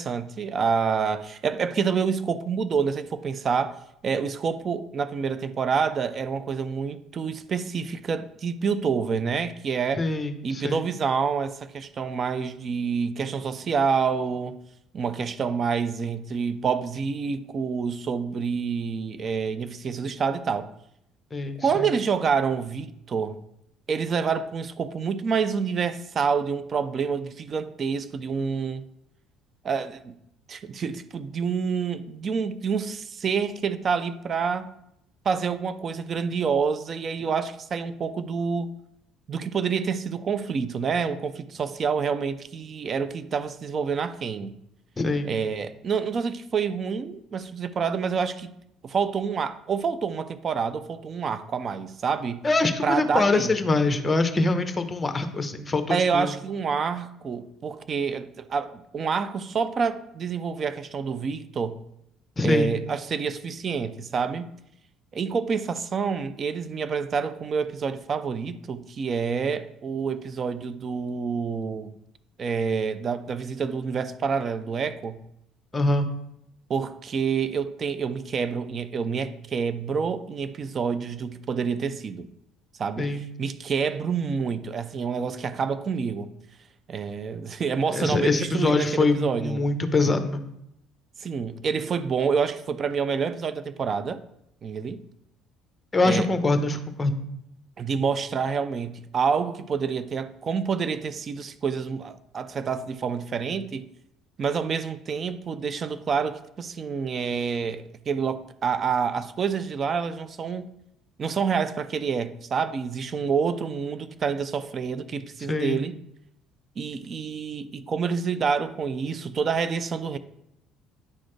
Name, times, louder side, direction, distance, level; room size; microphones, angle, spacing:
voice 1, 0.0-10.1 10.4-14.6 14.9-20.7 21.6-23.4 23.9-28.9 29.6-30.1 30.5-34.7 35.2-38.7 39.3-44.6 45.2-48.5 48.8-52.4 52.8-53.5 55.9-61.8 62.4-64.5 65.1-71.9 72.4-75.2 76.7-82.3 82.8-86.3 86.9-89.6 91.2-94.2 94.6-95.0 96.0-96.3 97.8-103.9 104.4-110.7 111.2-116.0 116.8-120.2, right 6 dB, 45° right, 0.4 m, -27 dB
voice 2, 9.9-10.8 21.3-21.9 45.0-45.3 52.4-56.3 62.4-62.7 75.7-76.1 83.0-83.2 87.9-90.4 95.9-97.2 115.5-115.8, left 3 dB, 20° left, 0.8 m, -24 dB
9.6 x 4.0 x 3.2 m
supercardioid pair, 80°, 0 cm